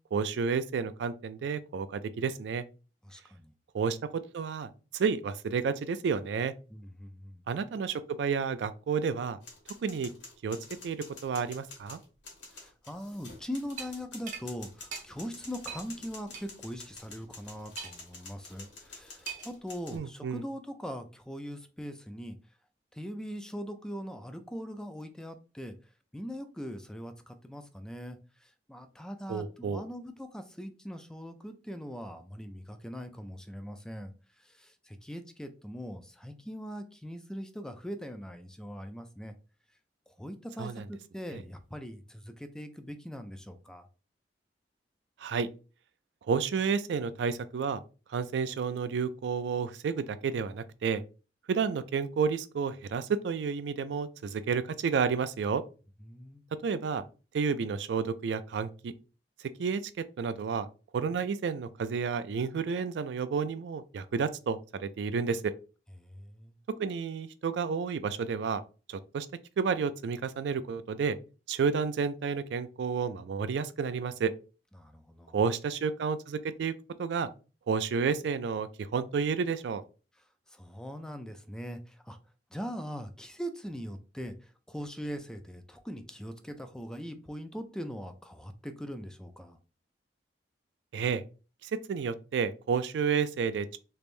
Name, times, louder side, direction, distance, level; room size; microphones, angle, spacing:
voice 1, 0.1-2.6 3.7-4.0 4.3-6.5 7.5-9.4 9.8-10.1 10.4-10.6 10.8-12.0 19.9-20.4 29.3-29.8 40.6-40.8 41.3-41.4 45.2-45.5 46.3-47.8 48.1-51.0 51.5-55.6 56.6-57.0 57.3-58.9 59.6-60.7 60.9-65.5 66.8-68.6 68.9-69.3 69.6-71.2 71.5-74.3 75.3-76.7 77.0-77.3 77.7-79.8 90.9-91.2 91.6-93.8, right 5 dB, 75° right, 0.3 m, -31 dB
voice 2, 3.0-3.5 6.7-7.4 12.5-22.4 22.9-25.7 26.1-34.1 34.4-39.3 40.1-43.9 56.0-56.4 66.0-66.6 74.8-75.4 80.5-82.2 82.5-89.6, equal, 5° left, 0.3 m, -41 dB
sound 1, 9.4-20.0, left 3 dB, 80° left, 1.5 m, -49 dB
sound 2, 13.8-13.9 14.3-14.4 14.9-15.0 15.7-15.8 16.3-16.4 17.8-18.2 19.3-19.6, right 6 dB, 45° right, 0.8 m, -40 dB
3.4 x 3.2 x 2.5 m
head